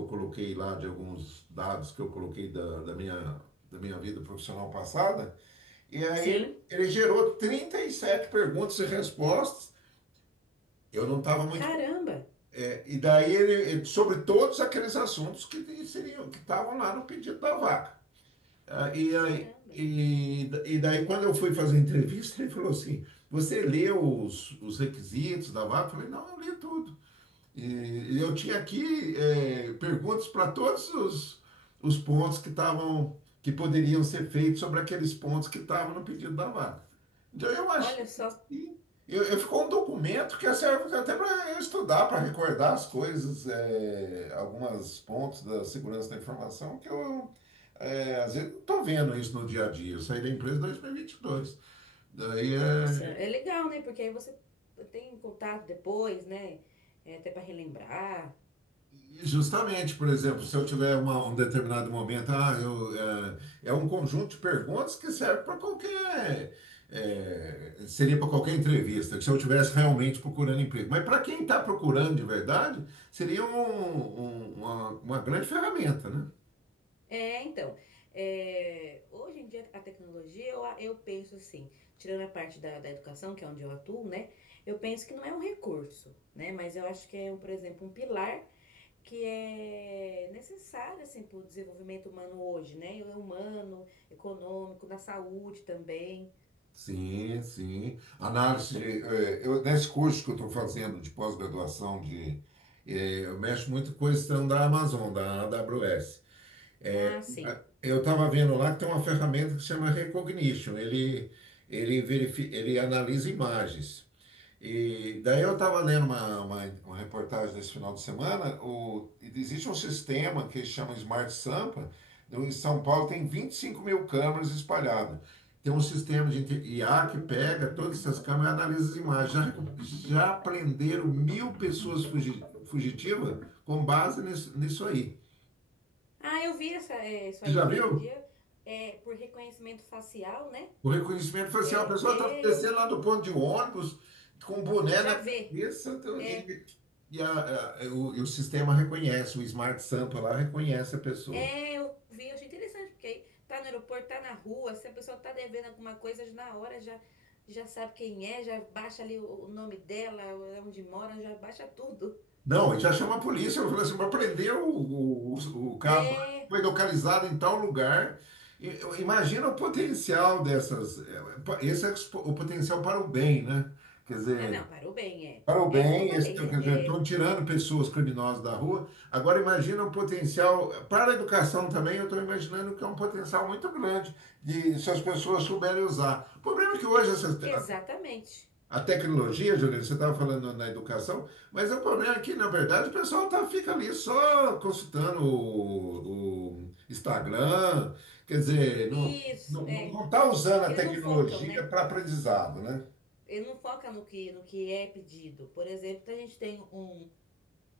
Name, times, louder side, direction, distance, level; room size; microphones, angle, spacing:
voice 1, 0.0-3.4 3.7-5.3 5.9-6.4 6.7-9.7 10.9-11.7 12.6-17.9 18.7-19.5 19.7-26.9 27.5-31.3 31.8-33.1 33.4-36.8 37.3-37.9 38.5-38.6 39.1-47.3 47.8-53.1 59.1-76.3 96.8-102.4 102.9-106.2 106.4-107.6 107.8-114.0 114.3-121.9 122.3-125.4 125.6-132.4 132.7-133.4 133.7-135.1 137.4-138.0 140.8-145.2 145.5-146.6 147.1-151.5 162.5-166.3 166.5-174.6 175.5-187.6 188.7-199.1 199.5-202.8, right 2 dB, 30° right, 0.4 m, -29 dB
voice 2, 6.2-6.5 11.6-12.3 19.3-19.8 37.8-38.4 52.8-54.3 54.8-56.6 57.1-58.3 77.1-81.7 82.0-96.3 106.9-107.5 136.2-138.2 138.7-140.7 141.6-142.9 144.9-145.5 146.2-146.5 151.3-153.2 153.5-157.0 157.5-162.1 165.8-166.5 174.4-175.4 175.7-176.9 187.4-188.4 198.9-200.0 200.7-201.6 203.3-207.0, left 3 dB, 45° left, 0.5 m, -38 dB
sound 1, 126.8-133.5, right 1 dB, 65° right, 0.7 m, -45 dB
2.4 x 2.3 x 2.6 m
head